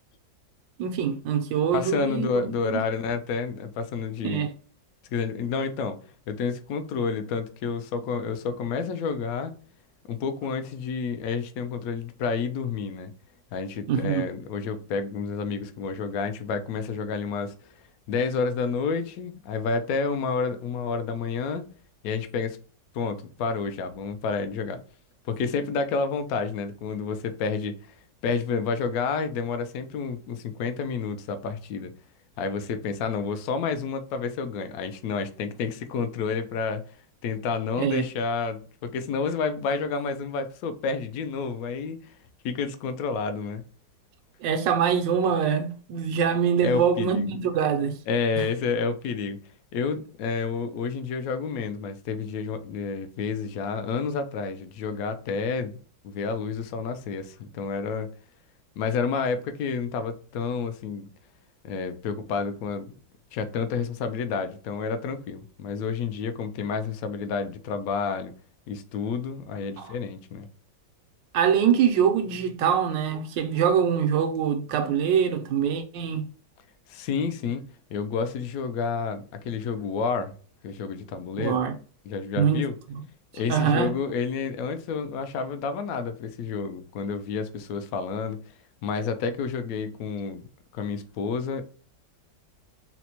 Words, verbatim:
Enfim, ansioso Passando e do, do horário, né? Até passando de. é, Se quiser- Não, então, eu tenho esse controle, tanto que eu só, co- eu só começo a jogar um pouco antes de. Aí a gente tem um controle para ir dormir, né? A gente, é, uhum, hoje eu pego uns amigos que vão jogar, a gente vai começa a jogar ali umas dez horas da noite, aí vai até uma hora, uma hora da manhã, e a gente pega esse, pronto, parou já, vamos parar de jogar. Porque sempre dá aquela vontade, né? Quando você perde, perde, por exemplo, vai jogar e demora sempre um- uns cinquenta minutos a partida. Aí você pensa, ah, não, vou só mais uma para ver se eu ganho. A gente não, a gente tem que ter esse controle para tentar não é, deixar, porque senão você vai, vai jogar mais uma, vai, pessoa perde de novo, aí fica descontrolado, né? essa mais uma é, já me É o devolve umas perigo. madrugadas. É, esse é, é o perigo. Eu, é, ho- hoje em dia eu jogo menos, mas teve dia, jo- é, vezes já, anos atrás, de jogar até ver a luz do sol nascer, assim. Então era, mas era uma época que eu não estava tão, assim, é, preocupado com a, tinha tanta responsabilidade, então era tranquilo. Mas hoje em dia, como tem mais responsabilidade de trabalho, estudo, aí é diferente, né? Além de jogo digital, né? Você joga algum jogo tabuleiro também? Sim, sim. Eu gosto de jogar aquele jogo War, aquele jogo de tabuleiro. War. Já, já Muito. viu? Esse Aham. jogo, ele antes eu não achava que eu dava nada para esse jogo, quando eu via as pessoas falando, mas até que eu joguei com, com a minha esposa,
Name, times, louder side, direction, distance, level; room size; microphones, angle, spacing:
voice 1, 0.8-2.8 4.2-4.5 13.9-14.2 37.8-38.0 44.4-48.0 48.4-48.5 69.8-69.9 71.3-76.3 81.4-81.7 82.4-83.0 83.5-83.9, right 7 dB, 85° right, 1.3 m, -24 dB
voice 2, 1.7-4.4 5.1-6.0 6.3-9.5 10.1-13.1 13.5-17.5 18.1-21.6 22.0-22.6 22.9-24.8 25.2-27.7 28.2-31.9 32.4-36.8 37.2-42.1 42.4-43.6 46.6-47.3 48.1-49.4 49.7-55.7 56.0-58.1 58.8-61.1 61.6-62.9 63.3-68.3 68.7-70.5 76.9-77.6 77.9-80.3 80.6-81.6 82.1-82.7 83.4-88.4 88.8-90.4 90.7-91.6, left 5 dB, 75° left, 0.8 m, -29 dB
4.2 x 2.1 x 2.8 m
omnidirectional pair, 1.9 m